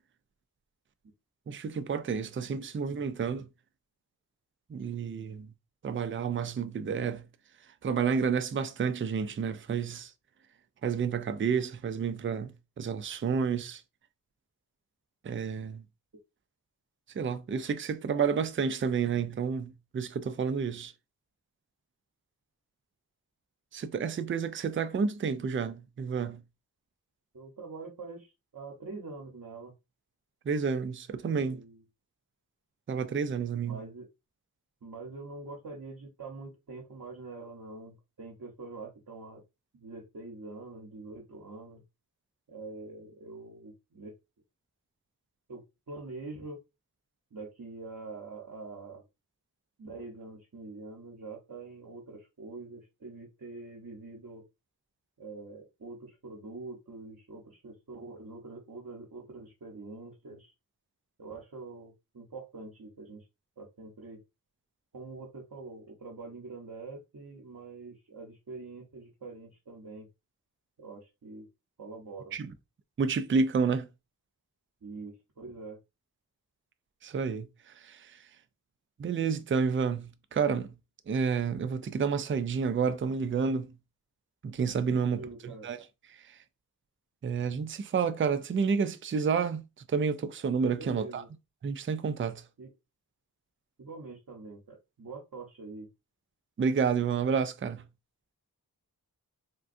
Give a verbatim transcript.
Acho que o que importa é isso, estar sempre se movimentando e trabalhar o máximo que der. Trabalhar engrandece bastante a gente, né? Faz, faz bem para a cabeça, faz bem para as relações. É, sei lá, eu sei que você trabalha bastante também, né? Então, por isso que eu tô falando isso. Você tá- essa empresa que você tá há quanto tempo já, Ivan? Eu trabalho faz ah, três anos nela. Três anos. Eu também. Tava há três anos na minha. Mas, mas eu não gostaria de estar muito tempo mais nela, não. Tem pessoas lá que estão há dezesseis anos, dezoito anos. É, eu, eu planejo daqui a, a dez anos, quinze anos, já estar em outras coisas, ter, ter vivido é, outros produtos, outras pessoas, outras, outras, outras experiências. Eu acho importante isso, a gente está sempre, como você falou, o trabalho engrandece, mas as experiências diferentes também, eu acho que colaboram. Multi- Multiplicam, né? E, pois é, Isso aí. Beleza, então, Ivan. Cara, é, eu vou ter que dar uma saidinha agora, estão me ligando. Quem sabe não é uma tranquilo, cara. oportunidade. É, a gente se fala, cara. Você me liga se precisar. Tu também eu tô com o seu número aqui Beleza. anotado. A gente tá em contato. E, igualmente também, cara. Boa sorte aí. Obrigado, Ivan. Um abraço, cara.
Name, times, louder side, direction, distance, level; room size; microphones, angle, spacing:
voice 1, 1.5-3.5 4.7-5.5 5.8-7.2 7.8-10.1 10.8-13.8 15.2-15.8 17.2-20.9 23.7-26.4 30.5-31.6 32.9-33.8 72.3-72.5 73.0-73.9 77.0-77.5 77.8-78.2 79.0-80.7 81.1-83.7 84.4-85.8 87.2-89.6 89.9-91.2 91.6-92.4 96.6-97.8, right 6 dB, 35° right, 0.4 m, -30 dB
voice 2, 27.3-29.7 31.3-31.8 33.7-34.1 34.8-39.4 39.7-41.8 42.5-44.1 45.5-46.6 47.3-49.0 49.8-54.5 55.2-60.5 61.2-63.3 63.6-64.2 64.9-70.1 70.8-71.5 71.8-72.4 74.8-75.8 84.9-85.7 90.8-91.3 92.6-92.7 93.8-95.9, right 3 dB, 60° right, 0.9 m, -45 dB
3.5 x 2.2 x 2.5 m
cardioid pair, 40°, 38 cm